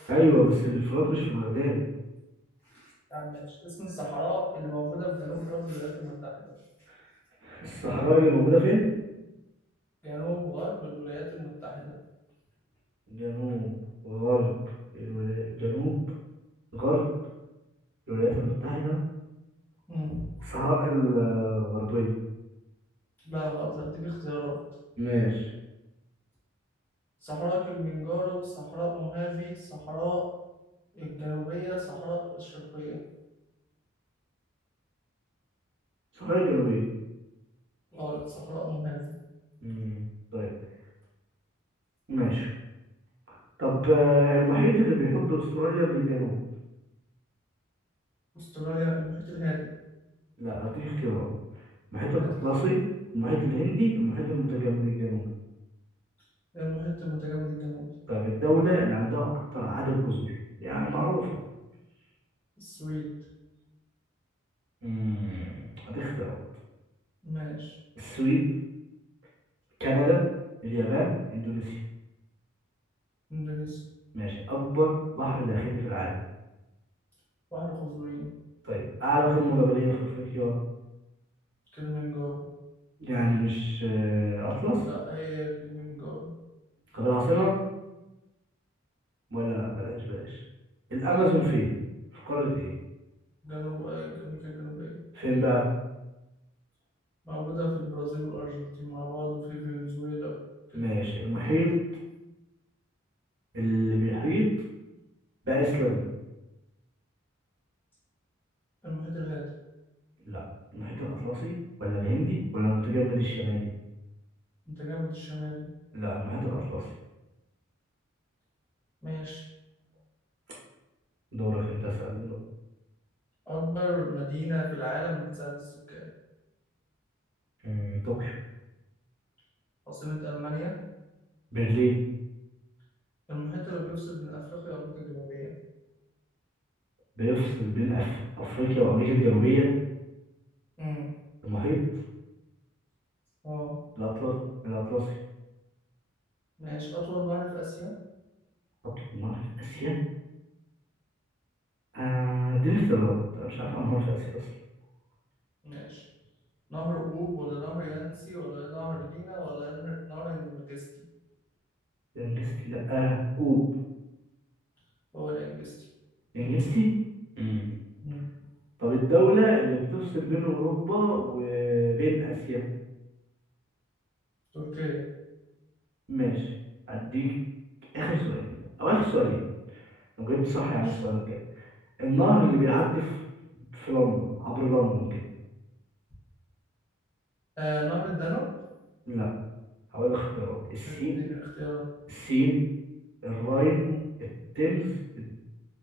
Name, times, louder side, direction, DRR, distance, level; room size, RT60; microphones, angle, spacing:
voice 1, 0.1-1.8 7.4-8.9 13.1-13.8 14.0-14.5 14.9-15.9 16.7-17.1 18.1-19.0 20.4-22.1 25.0-25.5 36.1-36.9 39.6-40.0 40.3-40.5 42.1-42.5 43.3-46.4 50.4-51.3 51.9-52.8 53.1-55.3 58.1-61.4 64.8-66.3 68.0-68.5 69.8-70.2 70.6-71.8 74.1-76.2 78.6-80.5 83.0-84.8 86.9-87.5 89.3-90.4 90.9-91.7 92.1-92.7 95.1-95.7 100.7-101.8 103.5-104.5 105.4-106.1 110.2-110.4 110.7-111.5 111.8-113.7 115.9-116.9 121.3-122.3 127.6-128.3 131.5-132.0 137.2-139.7 141.4-141.8 144.0-144.4 144.6-145.1 149.1-149.9 151.9-154.5 162.1-163.6 166.3-166.9 167.4-167.7 168.8-172.6 176.1-176.5 176.9-177.4 177.9-178.4 178.8-179.4 179.7-179.8 180.2-181.6 182.0-183.2 183.5-185.2 189.1-189.3 189.9-191.2 192.1-192.6 193.2-193.9 194.5-195.3, equal, 55° right, -5 dB, 0.7 m, -26 dB
voice 2, 2.6-6.5 10.0-11.9 19.9-20.5 23.2-24.6 27.2-30.3 30.9-33.0 37.9-39.0 48.3-49.7 52.1-52.8 56.5-57.9 62.6-63.1 67.2-67.8 73.3-73.8 77.5-78.3 81.7-82.5 84.8-86.3 93.4-95.0 97.2-100.4 100.7-100.9 108.8-109.4 114.7-115.7 119.0-119.5 123.5-126.1 129.9-130.7 133.3-135.5 140.8-141.1 143.4-143.8 146.6-147.9 155.6-156.0 156.7-160.8 165.1-165.9 166.4-166.6 168.0-168.3 174.5-175.0 180.6-181.0 182.7-182.9 187.6-188.5 190.8-191.9 193.8-194.0, equal, 10° left, -8 dB, 0.6 m, -34 dB
2.4 x 2.2 x 2.4 m, 0.98 s
head